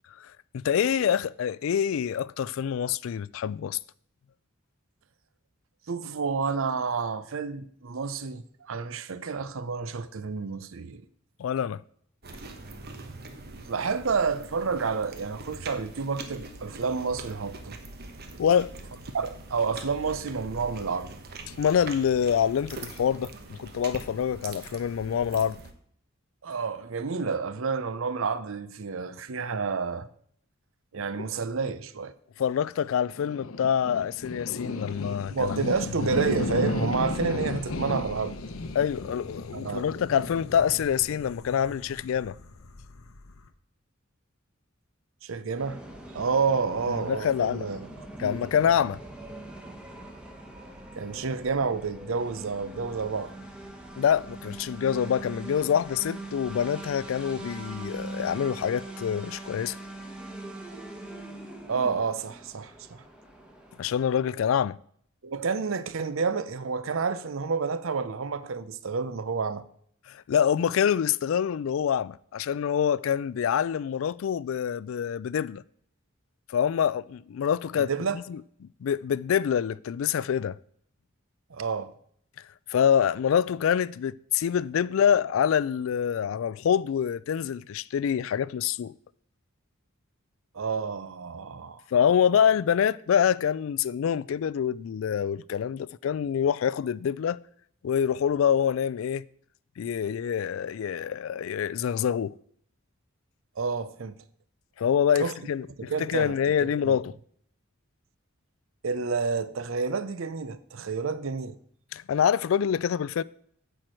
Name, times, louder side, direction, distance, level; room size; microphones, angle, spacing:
voice 1, 0.5-3.8 11.4-11.8 18.4-18.7 21.6-25.6 32.4-35.7 38.8-42.4 47.1-47.7 48.2-49.0 54.0-59.8 63.8-64.8 70.1-75.6 76.5-77.9 78.3-78.4 78.8-80.6 82.7-88.9 91.9-97.4 97.8-99.2 99.8-102.3 104.8-107.1 111.9-113.2, left 8 dB, 70° left, 0.3 m, -26 dB
voice 2, 5.9-11.1 13.7-17.8 19.1-21.1 26.4-30.1 30.9-32.1 35.3-38.4 39.5-39.9 45.2-45.8 46.1-47.9 48.2-48.4 51.0-53.4 61.7-63.0 65.2-69.6 77.8-78.2 81.5-81.9 90.5-91.8 103.6-104.2 105.2-105.3 105.8-107.0 108.8-111.6, right 5 dB, 70° right, 0.6 m, -30 dB
sound 1, 12.2-25.7, right 3 dB, 50° right, 1.1 m, -43 dB
sound 2, 33.1-43.5, left 2 dB, 90° left, 0.8 m, -35 dB
sound 3, 45.6-64.0, right 2 dB, 5° right, 1.3 m, -42 dB
9.3 x 4.6 x 7.5 m
head